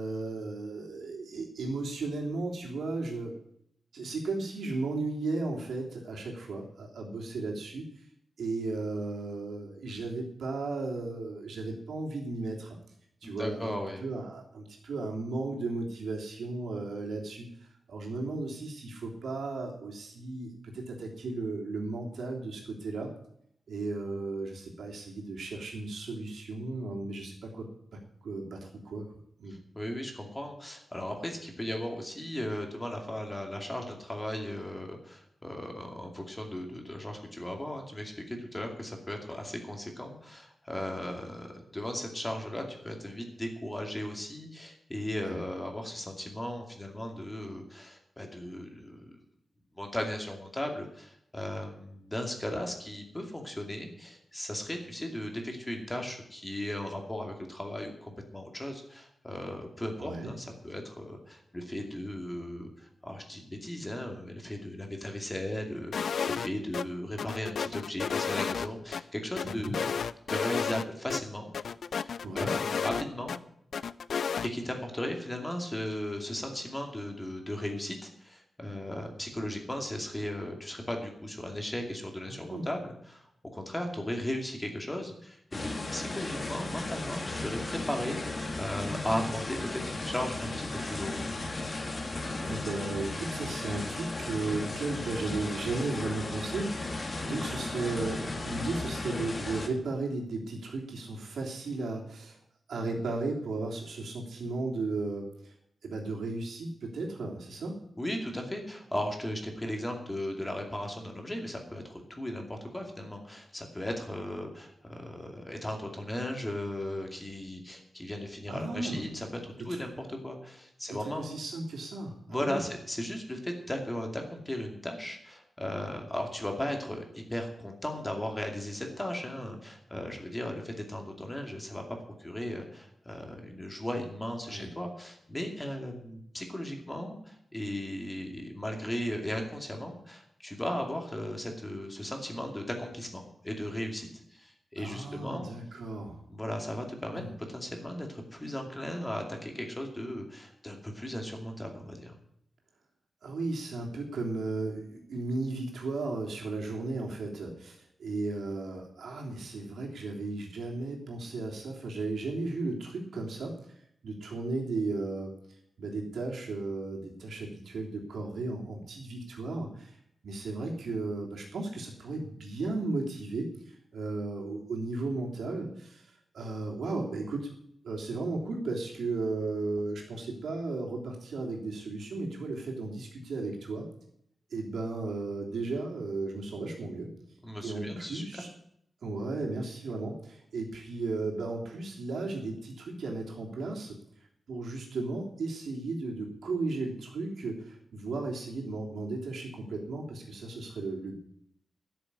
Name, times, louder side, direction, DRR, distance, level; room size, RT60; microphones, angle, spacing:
voice 1, 0.0-3.3 3.9-8.0 8.4-12.8 13.2-13.7 14.0-17.5 17.9-23.1 23.7-29.0 29.4-29.5 45.2-45.4 60.0-60.3 69.4-69.8 72.2-72.5 82.3-82.7 92.4-102.4 102.7-105.5 105.8-107.8 118.5-119.0 119.7-119.8 120.9-122.6 134.5-134.7 144.8-146.2 147.1-147.3 153.2-163.5 164.0-165.3 165.8-170.0 170.2-177.5 177.8-183.9 184.5-187.1 187.6-188.5 189.0-194.0 194.5-201.2, right 3 dB, 90° right, -1 dB, 3.2 m, -35 dB
voice 2, 13.2-14.0 29.5-49.1 49.7-69.9 70.3-71.5 71.9-73.4 74.4-83.2 83.5-91.3 108.0-121.3 122.3-131.8 132.2-145.5 146.3-147.2 147.5-152.2 187.4-188.2, left 1 dB, 10° left, 2 dB, 2.4 m, -37 dB
sound 1, 65.9-66.5 66.7-66.8 67.2-69.0 69.4-70.8 71.1-71.2 71.5-73.4 73.7-74.5, left 6 dB, 70° left, 0.4 m, -32 dB
sound 2, 85.5-99.7, left 2 dB, 35° left, 1.7 m, -35 dB
13.0 x 7.0 x 9.8 m, 0.72 s
wide cardioid pair, 130°, 0 cm